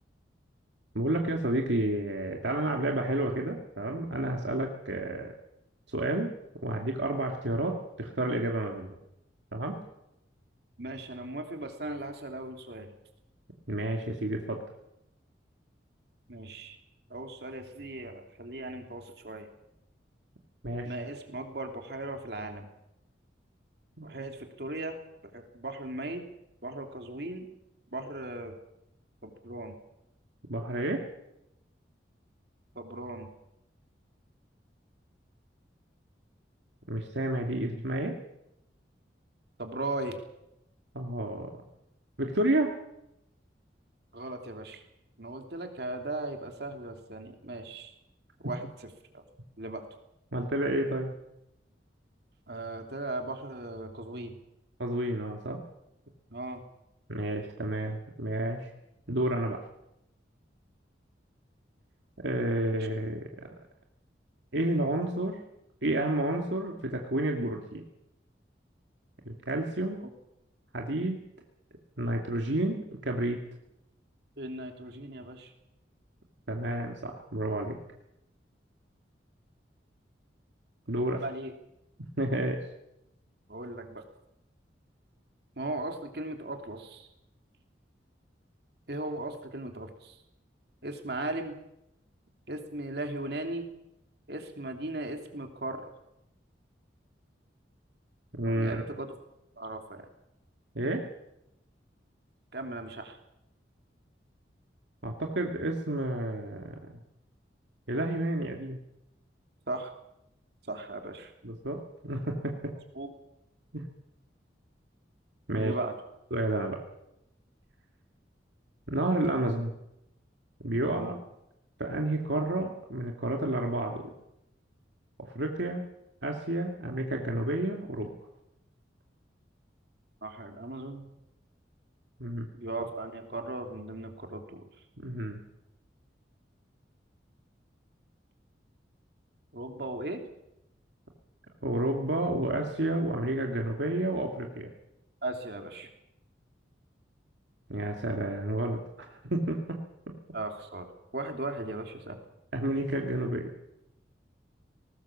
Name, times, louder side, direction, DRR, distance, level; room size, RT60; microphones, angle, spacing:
voice 1, 0.9-5.3 5.9-6.3 6.6-8.9 9.5-9.8 13.7-14.6 20.6-20.9 24.0-24.1 30.5-31.0 36.9-38.2 40.9-41.5 42.2-42.8 50.3-51.1 54.8-55.6 57.1-58.7 59.1-59.6 62.2-63.5 64.5-65.4 65.8-67.9 69.2-70.0 70.7-71.2 72.0-73.4 76.5-77.8 80.9-81.2 82.2-82.6 98.3-98.8 100.7-101.0 105.0-106.8 107.9-108.8 111.4-112.7 113.7-113.8 115.5-115.7 116.3-116.8 118.9-119.7 120.6-121.1 121.8-124.0 125.2-125.8 126.2-128.1 132.2-132.5 135.0-135.4 141.6-144.7 147.7-149.8 152.5-153.5, right 1 dB, 80° right, 2 dB, 2.2 m, -30 dB
voice 2, 10.8-12.9 16.3-16.8 17.1-19.5 20.8-22.7 24.0-25.0 25.3-26.2 26.6-27.5 27.9-28.5 29.2-29.7 32.7-33.3 39.6-40.2 44.1-44.8 45.2-47.9 48.4-48.7 49.1-49.2 49.6-49.8 52.5-54.4 56.3-56.6 74.4-75.5 81.1-81.5 83.5-84.0 85.6-87.1 88.9-90.2 90.8-91.6 92.5-93.7 94.3-95.9 98.4-99.1 99.6-100.1 102.5-103.2 109.7-109.9 110.6-111.3 112.9-113.1 115.5-115.9 120.9-121.1 130.2-131.1 132.5-134.6 139.5-140.2 145.2-145.9 150.3-150.8 151.1-152.2, right 2 dB, 60° right, 4 dB, 3.0 m, -37 dB
20.0 x 19.0 x 7.3 m, 0.85 s
head